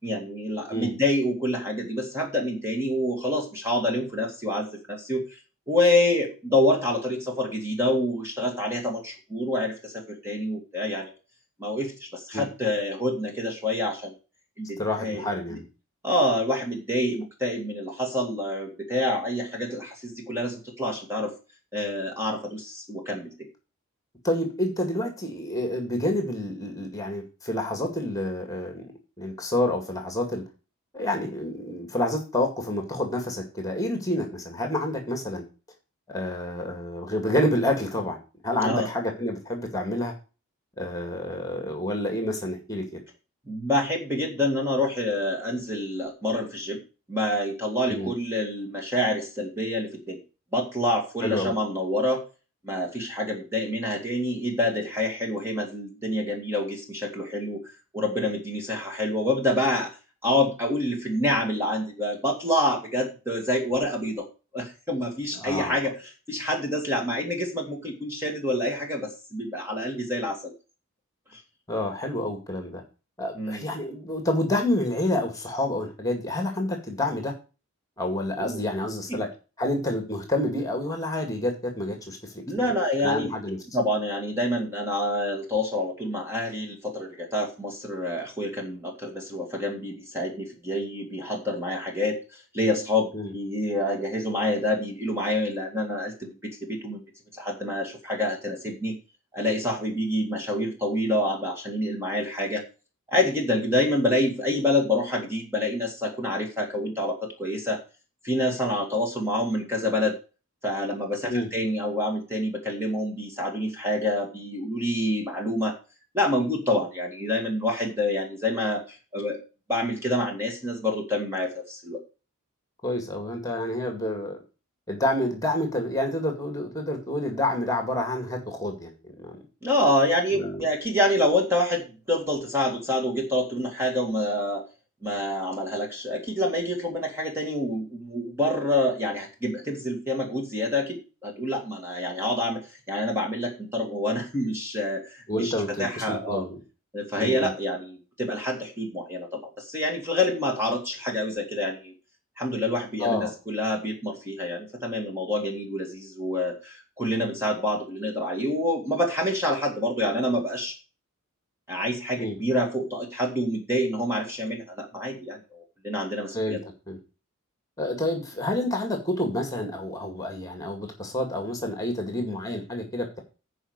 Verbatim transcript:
يعني لأ إمم. متضايق وكل حاجة دي، بس هابدأ من تاني وخلاص مش هاقعد ألوم في نفسي وأعذّب في نفسي، ودوّرت على طريقة سفر جديدة واشتغلت عليها تَمَن شهور وعرفت أسافر تاني وبتاع، يعني ما وقفتش، بس إمم. خدت هُدنة كده شوية عشان استراحة محارب يعني. آه، الواحد متضايق، مُكتئب من اللي حصل، بتاع، أي حاجات الأحاسيس دي كلّها لازم تطلع عشان تعرف آآ أعرف أدوس وأكمّل تاني. طيب أنت دلوقتي آآ بجانب ال ال يعني في لحظات ال آآ الانكسار أو في لحظات ال يعني في لحظات التوقُّف أمّا بتاخد نَفَسك كده، إيه روتينك مثلًا؟ هل عندك مثلًا آآ غ بجانب الأكل طبعًا، هل عندك آه. حاجة تانية بتحب تعملها آآ والّا إيه مثلًا احكِ لي كده؟ باحب جدًا إن أنا أروح آآ أنزل أتمرّن في الgym بيطلّع لي إمم. كل المشاعر السلبية اللي في الدنيا، باطلع فُلّة حلو أوي. شمعة منوّرة، ما فيش حاجة متضايق منها تاني، إيه ده، دي الحياة حلوة أهي، ما الدنيا جميلة وجسمي شكله حلو وربنا مدّيني صحة حلوة، وابدأ بقى أقعد أقول في النِّعَم اللي عندي بقى، باطلع بجد زي ورقة بيضا ما فيش أي حاجة، ما آه. فيش حد داس لي ع مع إن جسمك ممكن يكون شادد والّا أي حاجة، بس بيبقى على قلبي زي العسل. آه، حلو أوي الكلام ده. أ إمم. يعني طَب والدعم من العيلة أو الصحاب أو الحاجات دي، هل عندك الدعم ده؟ أو والّا قصدي يعني قصدي أسألك هل أنت بت مهتم بيه أوي والّا عادي جات، جات، ما جاتش مش هتفرق لا، كتير؟ لأ، أنا أهم يعني حاجة نفسي. طبعًا، يعني دايمًا أنا على التواصل على طول مع أهلي، الفترة اللي رجعتها في مصر أخويا كان من أكتر الناس اللي واقفة جنبي، بيساعدني في الجاي، بيحضّر معايا حاجات، ليّا أصحاب إمم. بيجهّزوا معايا ده، بينقلوا معايا لإن أنا نقلت من بيت لبيت ومن بيت لبيت لحد ما أشوف حاجة تناسبني، ألاقي صاحبي بييجي مشاوير طويلة عب عشان ينقل معايا الحاجة، عادي جدًا، دايمًا بالاقي في أي بلد باروحها جديد، بالاقي ناس أكون عارفها، كوّنت علاقات كويسة، في ناس أنا على تواصل معاهم من كذا بلد. فلمّا باسافر إمم. تاني أو باعمل تاني باكلّمهم، بيساعدوني في حاجة، بيقولوا لي معلومة، لأ موجود طبعًا، يعني دايمًا الواحد يعني زي ما آآ باعمل كده مع الناس، الناس برضه بتعمل معايا في نفس الوقت. كويس أوي. أنت يعني هي ب الدعم الدعم أنت ب يعني تقدر تقول تقدر تقول الدعم ده عبارة عن هات وخُد يعني ما آه، يعني ما أكيد يعني لو أنت واحد تفضل تساعده، تساعده وجيت طلبت منه حاجة وما ما عملها لكش، أكيد لمّا ييجي يطلب منك حاجة تاني و وبرّه يعني هتبقى تبذل فيها مجهود زيادة، أكيد هتقول لأ، ما أنا يعني هاقعد أعمل يعني أنا باعمل لك من طرف هو أنا مش وأنت مش ما بتبقاش فاتحها آه، مطالب. إمم. فهي لأ، إمم. يعني بتبقى لحد حدود معيّنة طبعًا، بس يعني في الغالب ما اتعرّضتش لحاجة أوي زي كده يعني، الحمد لله الواحد بيقابل آه. ناس كلّها بيطمَر فيها يعني، فتمام الموضوع جميل ولذيذ وكلّنا بنساعد بعض باللي نقدر عليه، وما باتحاملش على حد برضه، يعني أنا ما ابقاش عايز حاجة إمم. كبيرة فوق طاقة حد ومتضايق إن هو ما عرفش يعملها، لأ، ما عادي يعني هو كلّنا عندنا مسؤوليات. فهمتك، فهمت. آآ طيب ف هل أنت عندك كُتب مثلًا أو أو يعني أو بودكاستات أو مثلًا أي تدريب معيّن حاجة كده بت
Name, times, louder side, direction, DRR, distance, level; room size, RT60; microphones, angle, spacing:
voice 1, 0.0-5.4 5.7-11.1 11.6-14.1 14.6-15.6 16.0-21.3 21.7-23.3 38.6-38.9 43.5-46.8 47.1-50.2 50.5-52.2 52.6-57.6 57.9-59.9 60.2-64.3 64.5-70.5 71.3-71.4 73.4-73.7 78.4-78.6 79.1-79.2 82.5-83.3 83.7-93.1 93.3-97.0 97.3-99.0 99.3-102.6 103.1-107.8 108.2-110.2 110.6-115.8 116.1-119.4 119.7-122.0 129.6-134.6 135.0-146.4 146.9-151.9 152.4-160.8 161.7-166.6, left 1 dB, 10° right, 1 dB, 2.0 m, -27 dB
voice 2, 14.8-15.6 24.2-28.9 29.2-30.4 30.9-35.4 36.1-40.1 40.8-43.0 47.9-48.1 51.2-51.5 65.4-65.8 71.7-72.8 73.2-77.3 78.0-79.3 79.6-82.7 83.0-83.6 93.1-93.3 111.3-111.5 122.8-124.4 124.9-129.4 130.3-130.6 145.3-146.6 147.2-147.5 153.0-153.3 162.2-162.4 166.3-166.6 166.9-167.0 167.8-173.2, left 1 dB, 15° left, 4 dB, 2.0 m, -28 dB
9.9 x 5.0 x 7.9 m, 0.33 s
head